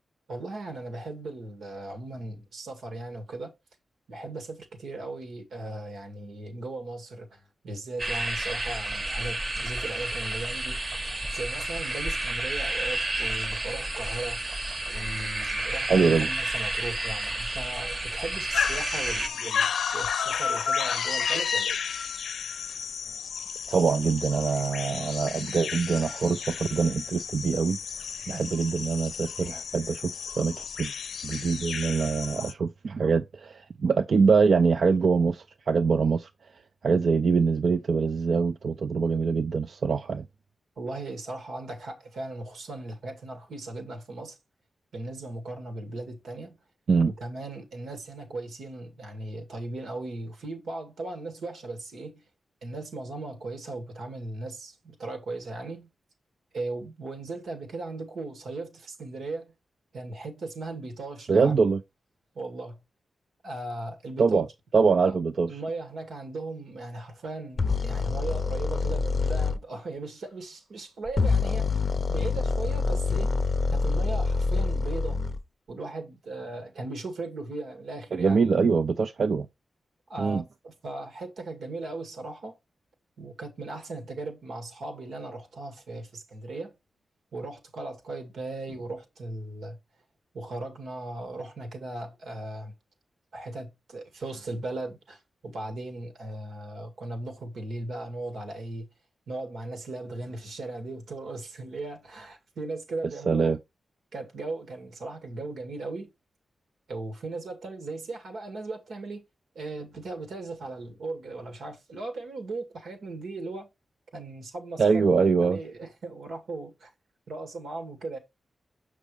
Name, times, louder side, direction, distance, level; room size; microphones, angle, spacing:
voice 1, 0.3-3.5 4.1-10.8 11.3-14.4 14.9-21.8 40.8-44.4 44.9-46.6 47.0-52.2 52.6-55.9 56.5-59.5 59.9-61.6 62.3-62.8 63.4-64.4 65.0-65.2 65.5-71.8 72.1-73.4 73.7-75.2 75.7-78.7 80.1-82.5 83.2-86.7 87.3-89.8 90.3-92.7 93.3-98.9 99.3-103.5 104.1-106.1 106.9-109.2 109.6-113.7 114.1-115.0 115.4-116.9 117.3-118.2, right 2 dB, 85° right, 2.1 m, -37 dB
sound 1, 8.0-19.3, right 2 dB, 30° right, 1.0 m, -31 dB
voice 2, 15.9-16.3 23.7-27.8 28.3-30.9 31.2-36.3 36.8-40.2 46.9-47.1 61.3-61.8 64.2-64.5 64.7-65.5 78.1-79.5 80.2-80.4 103.3-103.6 114.8-115.6, right 5 dB, 55° right, 0.4 m, -24 dB
sound 2, 18.5-32.5, left 7 dB, 85° left, 0.5 m, -32 dB
sound 3, 67.6-69.6 71.1-75.4, left 4 dB, 30° left, 0.6 m, -26 dB
7.3 x 6.0 x 3.3 m
wide cardioid pair, 155°, 0 cm